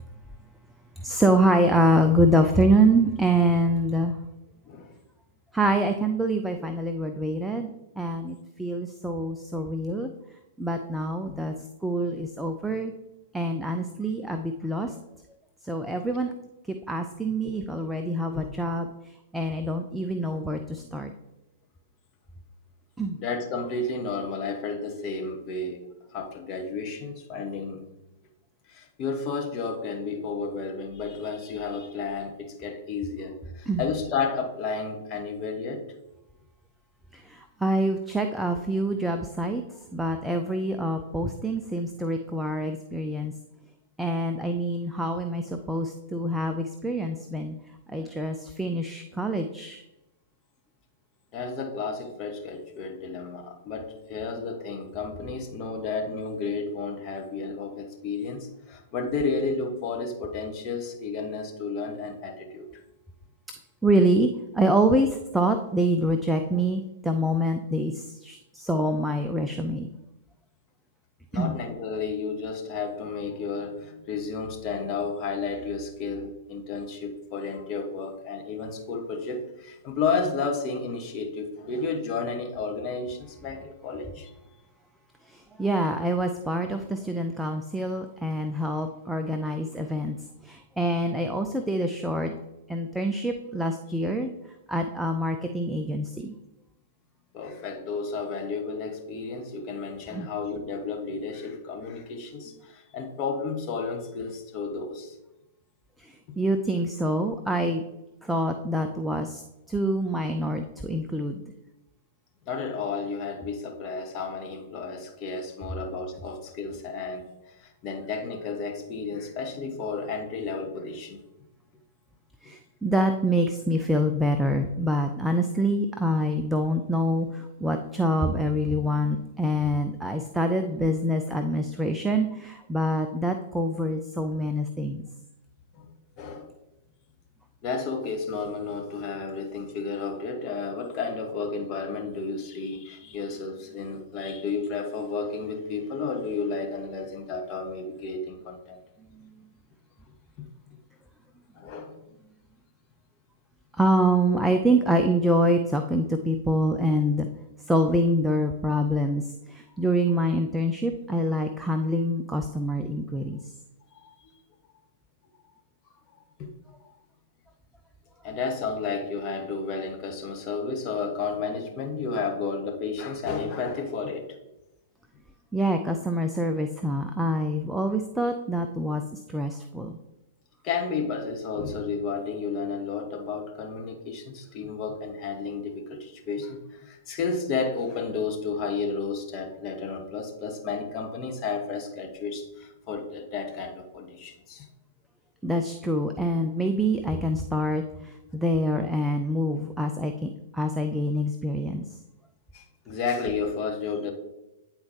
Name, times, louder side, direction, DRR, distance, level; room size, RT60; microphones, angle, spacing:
voice 1, 1.0-4.2 5.5-7.7 8.0-10.1 10.6-11.5 11.8-12.9 13.3-15.0 15.6-16.3 16.7-21.1 23.0-23.2 33.7-33.9 37.1-43.3 44.0-47.5 47.9-49.8 63.8-69.9 71.3-71.6 85.3-90.2 90.4-92.3 92.7-94.3 94.7-96.3 100.1-100.3 106.0-107.8 108.2-109.4 109.7-111.4 122.4-135.0 149.1-149.3 153.7-157.3 157.7-159.2 159.5-163.4 175.5-180.0 195.4-202.0, right 1 dB, 5° right, 5 dB, 0.5 m, -26 dB
voice 2, 23.2-25.8 26.1-27.8 28.7-35.8 51.3-62.7 71.3-84.3 92.3-92.4 97.3-105.2 112.5-121.2 135.7-135.9 136.2-136.5 137.6-148.8 150.4-150.5 151.5-151.9 163.9-164.3 166.4-166.5 168.2-174.4 180.6-194.7 202.5-204.1, left 4 dB, 35° left, 2 dB, 1.3 m, -32 dB
9.6 x 4.3 x 2.8 m, 0.96 s
figure-of-eight pair, 105°, 0 cm